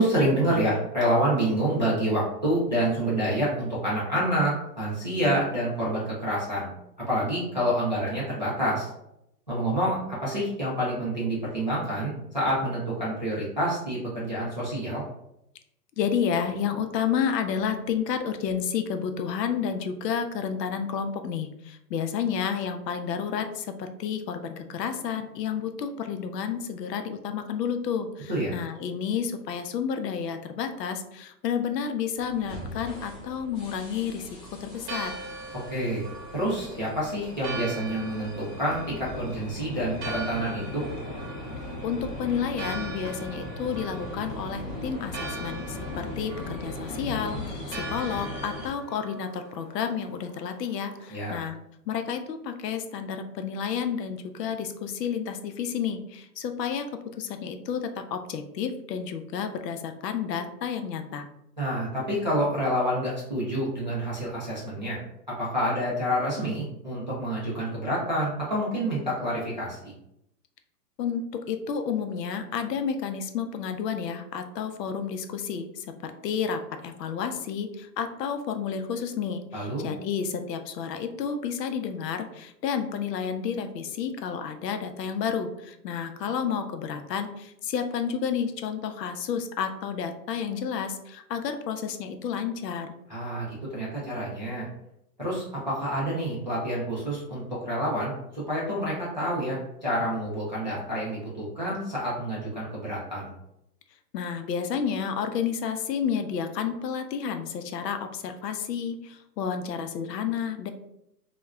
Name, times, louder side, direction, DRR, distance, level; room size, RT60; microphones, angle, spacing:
voice 1, 0.0-6.7 7.1-8.9 9.5-15.0 28.3-28.5 35.7-40.9 51.1-51.4 61.6-65.0 65.4-69.9 79.5-79.9 93.1-94.7 95.2-103.3, right 1 dB, 30° right, -8 dB, 0.4 m, -28 dB
voice 2, 16.0-34.3 34.6-35.1 41.8-51.6 51.9-56.9 57.2-61.3 71.0-92.9 104.1-110.7, left 7 dB, 75° left, 7 dB, 0.5 m, -31 dB
sound 1, 32.2-48.7, left 2 dB, 30° left, 0.6 m, -38 dB
Church bell, 34.7-51.4, right 3 dB, 75° right, 1.0 m, -41 dB
2.3 x 2.1 x 3.4 m, 0.80 s
hypercardioid pair, 175°, 49 cm